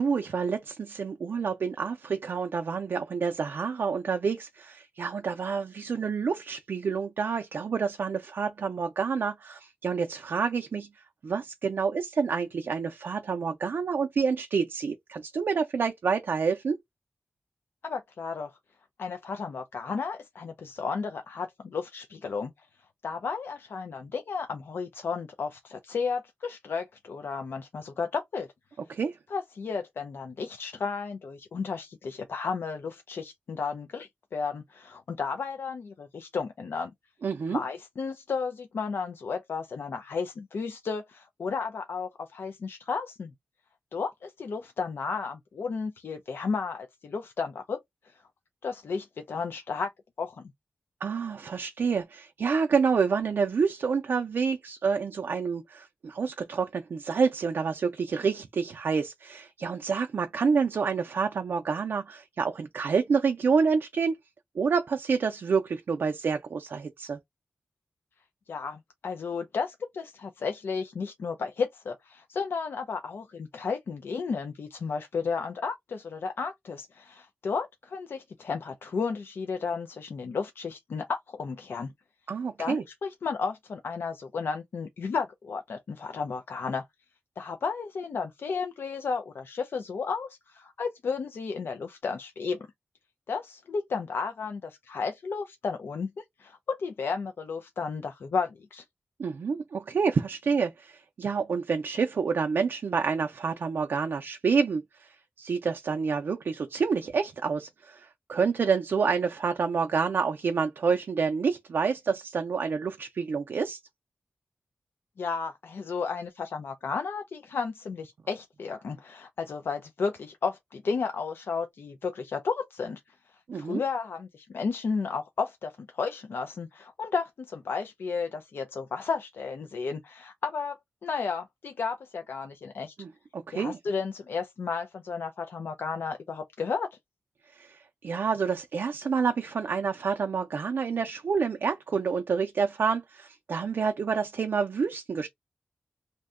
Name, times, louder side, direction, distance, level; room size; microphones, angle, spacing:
voice 1, 0.0-16.8 28.9-29.2 37.2-37.6 51.0-64.1 64.6-67.2 82.3-82.8 99.2-113.8 123.5-123.8 133.0-133.8 137.5-145.3, right 5 dB, 65° right, 0.4 m, -28 dB
voice 2, 17.8-18.5 19.0-22.5 23.0-28.5 29.3-36.9 37.5-43.3 43.9-47.8 48.1-48.2 48.6-49.9 50.2-50.4 68.5-81.9 82.6-86.9 87.4-92.7 93.3-98.8 115.2-123.0 123.5-132.9 133.5-136.9, left 5 dB, 80° left, 0.4 m, -33 dB
2.6 x 2.1 x 3.5 m
wide cardioid pair, 125°, 4 cm